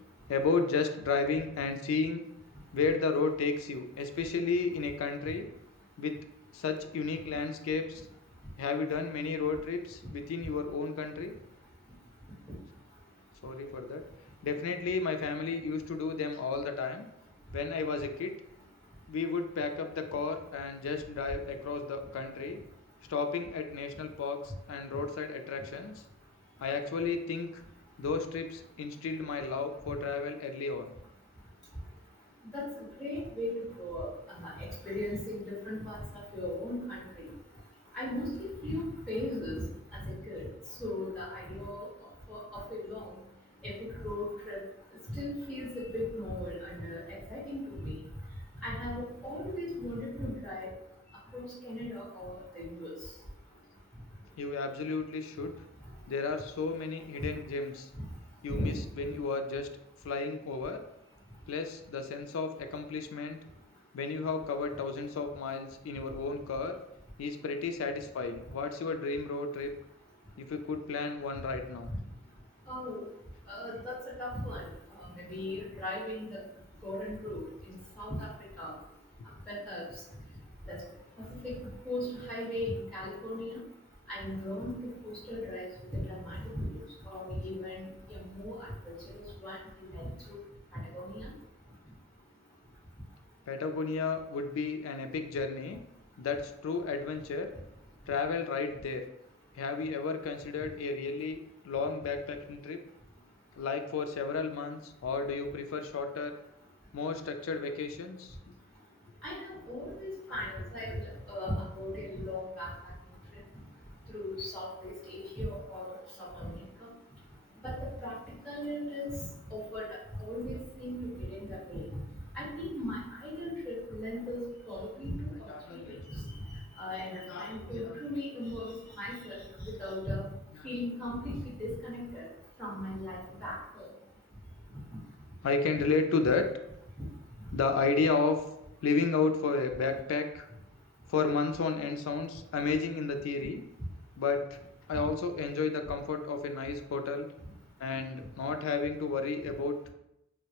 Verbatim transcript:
about just driving and seeing where the road takes you, especially in a country with such unique landscapes. Have you done many road trips within your own country? Sorry for that. Definitely, my family used to do them all the time. When I was a kid, we would pack up the car and just drive across the country, stopping at national parks and roadside attractions. I actually think those trips instilled my love for travel early on. That's a great way to grow up, uh, experiencing different parts of your own country. I mostly flew places as a kid, so the idea of, of a long, epic road trip still feels a bit novel and uh, exciting to me. I have always wanted to drive across Canada or the U S. You absolutely should. There are so many hidden gems you miss when you are just flying over. Plus, the sense of accomplishment when you have covered thousands of miles in your own car is pretty satisfying. What's your dream road trip if you could plan one right now? Oh, uh, that's a tough one. Uh, maybe driving the Golden Route in South Africa, up the Alps, the Pacific Coast Highway in California. I'm drawn to coastal drives with a dramatic views, or even a more adventurous one to head through Patagonia. Patagonia would be an epic journey. That's true adventure. Travel right there. Have you ever considered a really long backpacking trip, like for several months, or do you prefer shorter, more structured vacations? I have always fantasized uh, about a long backpacking trip through Southeast Asia or South America, but the practicalities of it always seem to get in the way. I think my ideal trip length is probably two or three weeks, uh, and I'm to truly immerse myself without uh, feeling completely disconnected from my life back home. I can relate to that. The idea of living out for a backpack for months on end sounds amazing in the theory, but I also enjoy the comfort of a nice hotel and not having to worry about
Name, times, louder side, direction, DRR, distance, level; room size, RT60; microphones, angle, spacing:
voice 1, 0.3-2.2 2.7-5.5 6.0-6.2 6.5-8.0 8.6-11.3 13.4-14.0 14.4-17.1 17.5-18.3 19.1-22.6 23.1-25.9 26.6-27.6 28.0-30.9 54.4-55.5 56.1-57.9 58.4-59.7 60.0-60.8 61.5-63.4 63.9-66.8 67.2-69.7 70.4-71.9 93.5-95.8 96.2-97.5 98.1-99.0 99.6-101.4 101.6-102.8 103.6-106.3 106.9-108.5 110.3-111.1 125.5-126.0 127.2-128.0 130.6-130.7 135.4-136.5 137.5-138.4 138.8-140.5 141.1-143.6 144.2-144.4 144.9-147.3 147.8-149.9, left 4 dB, 85° left, 7 dB, 0.4 m, -33 dB
voice 2, 32.5-37.3 37.9-39.6 39.9-40.5 40.8-41.9 42.3-42.4 42.7-43.2 43.6-44.6 45.1-47.0 47.3-48.0 48.6-50.7 51.3-52.9 58.5-58.7 71.9-72.0 72.7-73.0 73.5-74.7 75.0-76.4 76.8-77.4 78.0-78.3 78.6-78.7 79.5-79.8 80.7-80.8 81.3-83.6 84.1-88.6 88.8-89.6 89.9-90.4 90.7-91.3 109.2-110.9 111.3-112.7 114.1-116.9 117.6-118.1 118.4-119.1 119.5-119.8 120.2-121.8 122.3-124.4 124.7-125.9 126.2-129.4 129.8-130.3 130.6-132.2 132.6-133.9, left 1 dB, 5° left, -8 dB, 1.3 m, -38 dB
3.6 x 2.1 x 2.8 m, 0.81 s
head